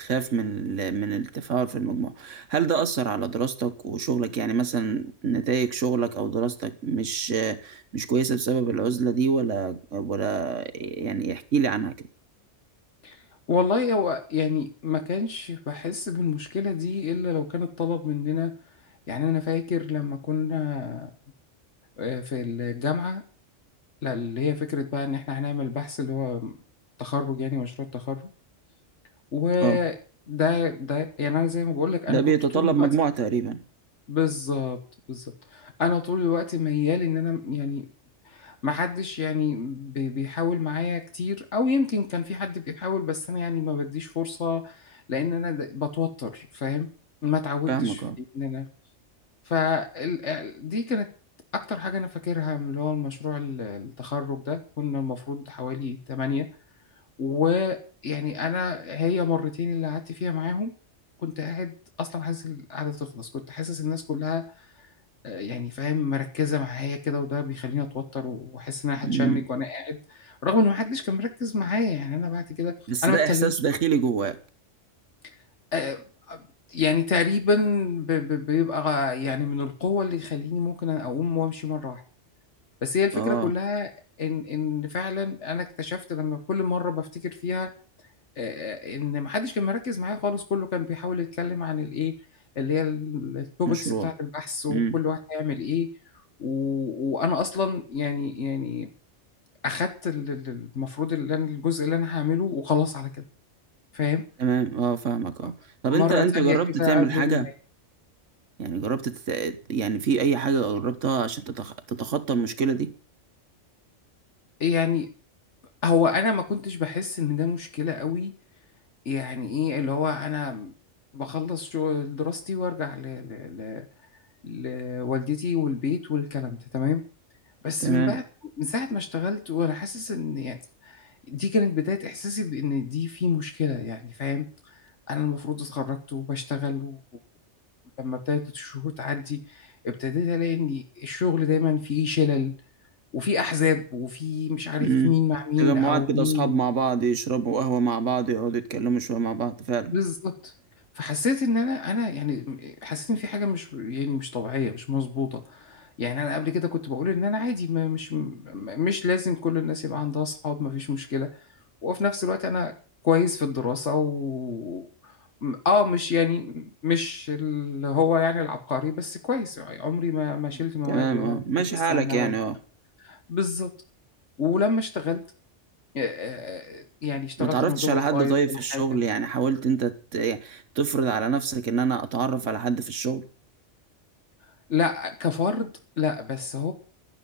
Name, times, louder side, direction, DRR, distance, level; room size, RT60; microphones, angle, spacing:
voice 1, 0.0-12.1 29.6-29.8 32.1-33.6 47.7-48.2 69.0-69.4 72.9-74.4 83.1-83.6 93.7-94.1 94.7-95.0 104.4-105.5 105.8-107.5 108.6-112.9 127.8-128.2 144.8-145.1 145.6-149.9 170.8-172.6 177.4-183.2, right 6 dB, 85° right, 12 dB, 1.7 m, -25 dB
voice 2, 13.5-18.5 19.1-21.1 22.0-23.2 24.0-26.5 27.0-28.3 29.3-29.9 30.3-32.2 32.5-32.9 34.1-34.8 35.1-37.9 38.2-46.9 47.2-48.0 48.3-48.7 49.4-51.1 51.5-56.5 57.2-60.7 61.2-64.9 65.2-72.7 73.0-73.5 75.7-82.0 82.8-83.9 84.2-87.7 88.4-92.1 92.5-95.9 96.4-98.9 99.6-103.1 103.9-104.2 105.4-105.5 105.9-107.5 114.6-115.1 115.8-118.3 119.0-120.7 121.1-123.9 124.4-127.0 127.6-128.2 128.6-130.6 130.8-134.7 135.1-137.0 138.0-142.5 143.1-146.6 149.9-150.5 150.9-161.3 161.8-162.7 163.0-172.3 173.0-173.7 174.4-175.2 175.9-178.8 184.7-186.7, left 6 dB, 70° left, 7 dB, 1.7 m, -27 dB
12.0 x 10.5 x 7.3 m, 0.39 s
omnidirectional pair, 1.2 m